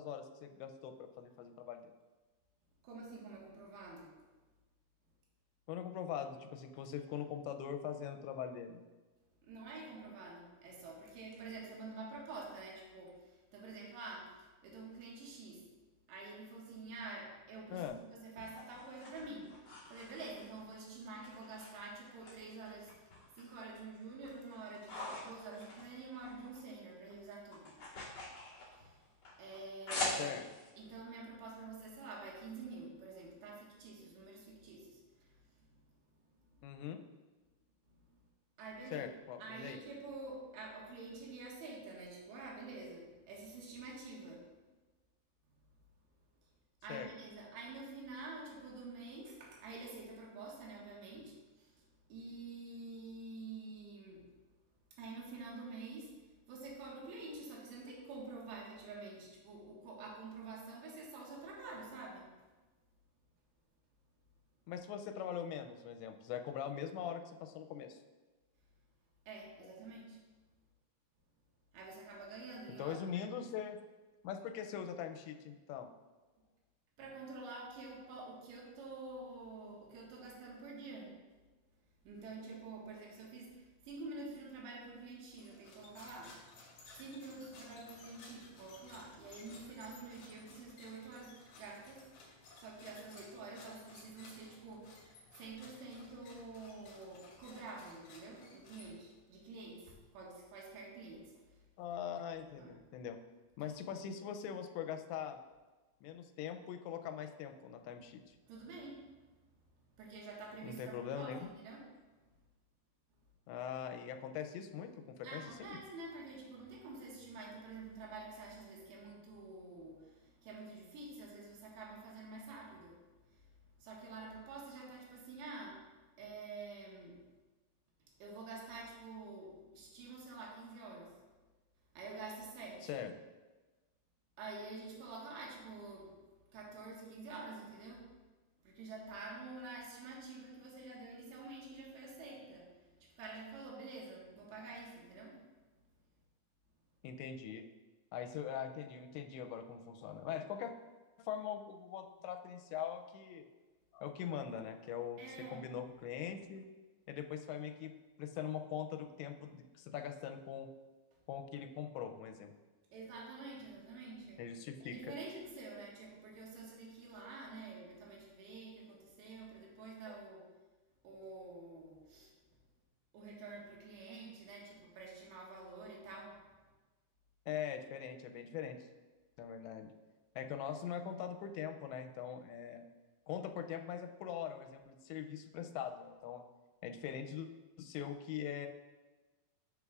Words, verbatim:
as horas que você gastou para poder fazer o trabalho dele. Como assim, como é comprovado? Quando é comprovado, tipo assim, que você ficou no computador fazendo o trabalho dele. Não é comprovado, é só porque, por exemplo, você manda uma proposta, né? Tipo, então, por exemplo, ah, eu tô com um cliente X. Aí ele falou assim, ah, eu preciso é. que você faça tal coisa pra mim. Eu falei, beleza, então eu vou estimar que eu vou gastar, tipo, três horas, cinco horas de um júnior, uma hora de duas horas de um pleno e uma hora de um sênior pra revisar tudo. É, então, minha proposta pra você, sei lá, vai quinze mil, por exemplo, tá? Fictícios, números fictícios. Uhum. Aí, beleza. Certo. Aí, aí, tipo, a, o cliente, ele aceita, né? Tipo, ah, beleza, essa é a sua estimativa. Certo. Aí, beleza. Aí, no final, tipo, do mês, aí ele aceita a proposta, né, obviamente. E aí, no final do mês, você cobra o cliente, só que você não tem que comprovar efetivamente. Tipo, a comprovação vai ser só o seu trabalho, sabe? Mas se você trabalhou menos, por exemplo, você vai cobrar a mesma hora que você passou no começo. É, exatamente. Aí você acaba ganhando. Então, resumindo, você... Mas por que você usa timesheet, então? Pra controlar o que eu, o que eu, tô, o que eu tô gastando por dia. Então, tipo, por exemplo, se eu fiz cinco minutos de um trabalho para o cliente X, eu tenho que colocar lá. cinco minutos de trabalho para o cliente X, coloco lá. E aí, no final do meu dia, eu preciso ter oito horas gastas. Só que essas oito horas, elas precisam ser, tipo, cem por cento cobradas, entendeu? De cliente, de clientes, quaisquer clientes. Ah, entendeu, entendeu. Mas, tipo assim, se você, vamos supor, gastar menos tempo e colocar mais tempo na timesheet. Tudo bem. Porque já tá previsto. Não tem problema nenhum. Entendeu? Ah, e acontece isso muito com frequência? Ah, acontece, né? Porque, tipo, não tem como você estimar. Então, por exemplo, um trabalho que você acha às vezes que é muito, que é muito difícil, às vezes você acaba fazendo mais rápido. Só que lá na proposta já tá, tipo assim, ah, é... eu vou gastar, tipo, estimo, sei lá, quinze horas. Aí eu gasto sete. Certo. Aí a gente coloca lá, tipo, quatorze, quinze horas, entendeu? Porque já tá no, na estimativa que você já deu inicialmente, que já foi aceita. Tipo, o cara já falou, beleza, vou pagar isso, entendeu? Entendi. Aí você, ah, entendi, entendi agora como funciona. Mas, de qualquer forma, o, o contrato inicial é o que, é o que manda, né? Que é o que é. você combinou com o cliente, e depois você vai meio que prestando uma conta do tempo que você tá gastando com, com o que ele comprou, um exemplo. Exatamente, exatamente. Ele justifica. É diferente do seu, né? Tipo, porque o seu você tem que ir lá, né? Eventualmente ver o que aconteceu, pra depois dar o, o, o retorno pro cliente, né? Tipo, pra estimar o valor e tal. É, é diferente, é bem diferente, na verdade. É que o nosso não é contado por tempo, né? Então, é, conta por tempo, mas é por hora, um exemplo de serviço prestado. Então, é diferente do, do seu que é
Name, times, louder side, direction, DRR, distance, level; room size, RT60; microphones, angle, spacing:
voice 1, 0.0-1.8 5.7-8.8 17.7-18.0 30.2-30.5 36.6-37.0 38.9-39.8 46.9-47.1 64.7-68.0 72.8-73.8 74.2-75.9 101.8-103.2 103.6-105.4 106.0-108.3 110.6-111.4 113.5-115.8 132.9-133.1 147.0-147.6 148.1-150.7 151.2-153.4 153.9-155.2 155.5-156.7 157.1-157.9 158.2-160.7 161.3-162.5 164.4-165.2 177.5-178.9 179.4-179.9 180.4-182.9 183.3-186.5 186.8-187.5 187.8-188.7, left 8 dB, 90° left, 7 dB, 2.8 m, -42 dB
voice 2, 2.8-4.1 9.4-15.6 16.1-27.7 28.7-29.0 29.4-30.3 30.8-36.0 36.5-36.6 38.6-39.1 39.4-44.4 46.8-51.9 52.1-54.2 55.0-56.1 56.5-62.3 69.3-70.2 71.7-73.0 77.0-81.1 82.1-86.4 86.9-92.0 92.6-101.3 102.6-102.8 108.5-109.1 110.0-111.9 115.2-123.0 123.3-123.4 123.8-125.8 126.2-127.2 128.2-131.2 132.0-132.9 134.4-136.1 136.5-138.1 138.6-145.4 155.2-155.6 162.9-164.4 164.8-170.4 171.0-172.3 173.1-176.4, right 3 dB, 80° right, -3 dB, 3.7 m, -48 dB
sound 1, 18.0-20.7 21.2-22.3 22.6-23.7 24.0-26.6 26.9-30.7, left 2 dB, 35° left, 2.9 m, -44 dB
Plastic Forks Rub, 85.3-99.3, left 3 dB, 60° left, 3.7 m, -58 dB
11.0 x 7.3 x 2.4 m, 1.2 s
omnidirectional pair, 5.0 m